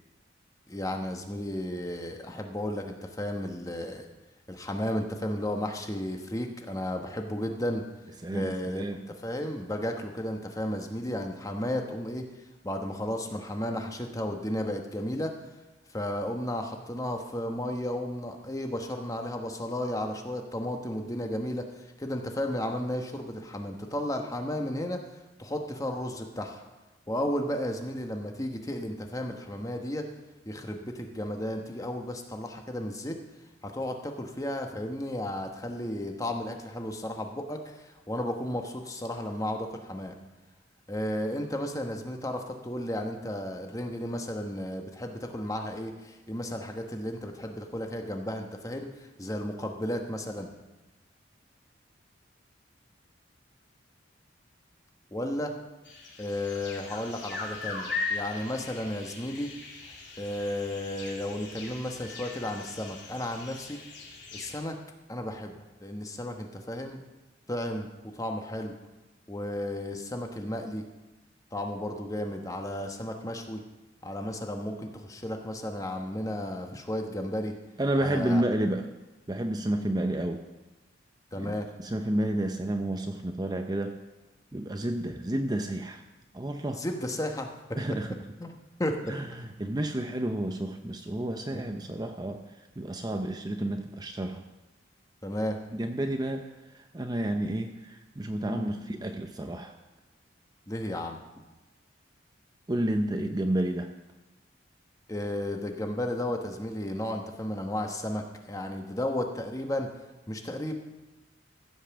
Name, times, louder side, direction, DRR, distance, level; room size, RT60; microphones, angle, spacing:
voice 1, 0.7-4.1 4.5-7.8 8.3-12.3 12.6-15.3 15.9-21.6 22.0-25.0 25.4-26.6 27.1-30.1 30.5-33.2 33.6-40.1 40.9-50.5 55.1-55.5 56.2-59.5 60.2-63.8 64.3-64.8 65.1-65.5 65.8-67.0 67.5-67.9 68.1-68.7 69.3-70.8 71.5-73.6 74.0-77.5 78.0-78.4 81.3-81.7 86.8-87.8 88.4-88.5 88.8-89.2 91.5-91.6 95.2-95.6 98.4-98.7 100.7-101.2 105.1-109.9 110.3-110.7, left 1 dB, 20° left, 4 dB, 1.1 m, -33 dB
voice 2, 8.2-9.0 77.8-78.9 79.3-80.4 81.3-84.0 84.5-86.0 86.3-86.8 87.8-88.2 89.1-92.4 92.8-94.4 95.7-99.7 102.7-103.9, right 1 dB, 20° right, 5 dB, 0.6 m, -30 dB
sound 1, 55.8-64.6, left 4 dB, 65° left, 3.0 m, -39 dB
15.0 x 5.6 x 7.0 m, 1.1 s
head